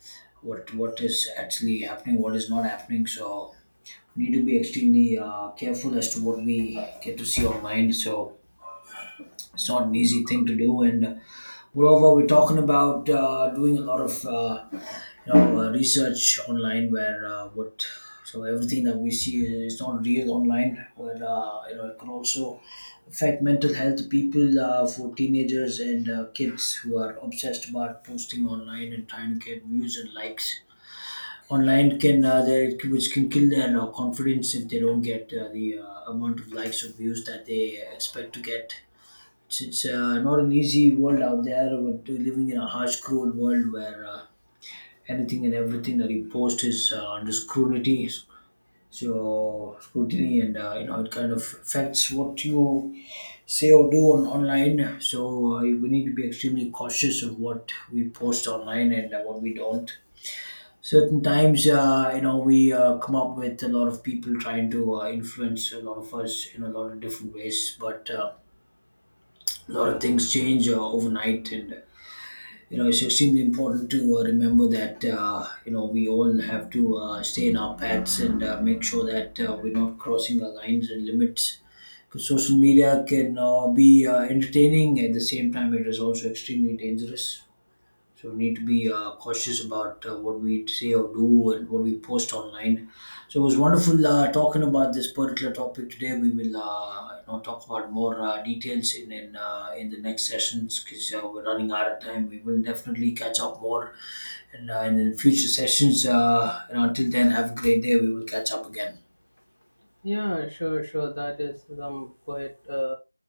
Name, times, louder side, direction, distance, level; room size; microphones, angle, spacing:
voice 1, 0.0-3.5 3.9-8.3 8.6-30.6 30.8-38.8 39.1-39.2 39.5-44.2 44.6-48.4 48.9-68.3 69.5-87.4 88.2-109.0, left 1 dB, 30° left, 0.7 m, -24 dB
voice 2, 110.0-112.9, equal, 75° left, 1.1 m, -30 dB
8.0 x 2.7 x 2.3 m
figure-of-eight pair, 180°, 0 cm